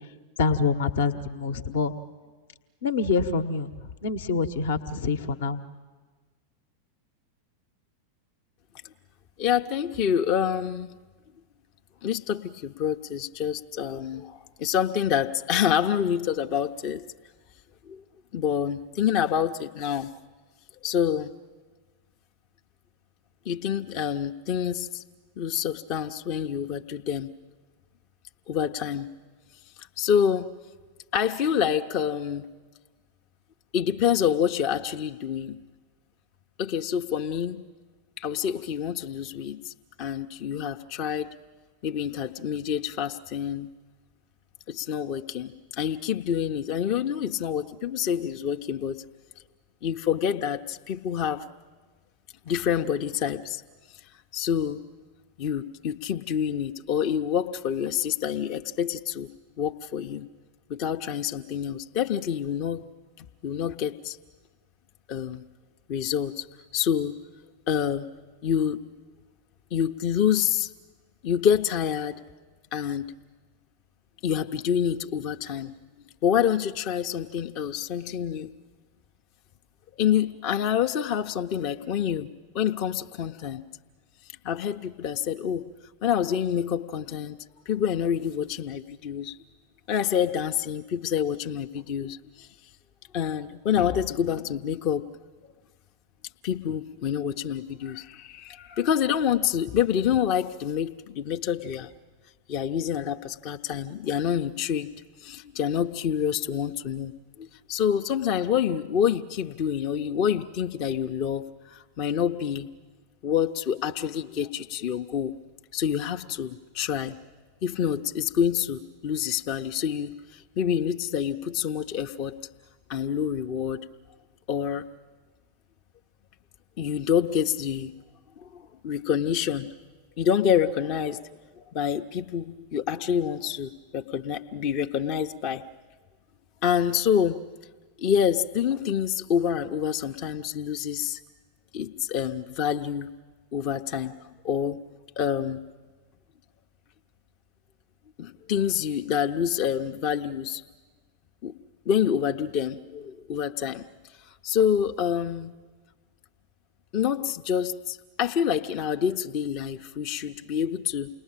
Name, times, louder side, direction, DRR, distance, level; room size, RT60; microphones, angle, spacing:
voice 1, 0.4-1.9 2.8-3.7 4.0-5.6, left 4 dB, 60° left, 10 dB, 1.2 m, -26 dB
voice 2, 9.4-10.9 12.0-17.0 17.9-18.0 18.3-20.1 20.8-21.3 23.4-25.0 25.4-27.3 28.5-29.1 30.0-30.6 31.1-32.4 33.7-35.6 36.6-37.6 38.2-39.7 40.0-41.3 41.8-43.7 44.7-49.0 49.8-51.5 52.5-53.6 53.9-54.0 54.3-55.0 55.4-59.3 59.6-60.3 60.7-62.8 63.2-64.2 65.1-65.4 65.9-66.5 66.7-67.1 67.7-68.1 68.4-68.8 69.7-70.7 71.2-72.2 72.7-73.1 74.2-75.7 76.2-78.5 80.0-82.3 82.5-83.6 84.4-85.7 86.0-87.4 87.7-89.4 89.9-92.5 93.1-95.1 96.4-101.9 102.5-104.9 105.2-112.7 113.2-115.3 115.7-117.2 117.6-122.4 122.9-123.8 124.5-124.9 126.8-127.9 128.4-129.7 130.2-131.3 131.6-135.6 136.6-137.4 138.0-141.2 141.7-143.1 143.5-144.8 145.2-145.6 148.2-150.6 151.4-151.5 151.9-153.8 154.4-155.5 156.9-161.1, left 8 dB, 40° left, 5 dB, 0.8 m, -27 dB
29.0 x 20.0 x 8.9 m, 1.4 s
figure-of-eight pair, 90°, 0 cm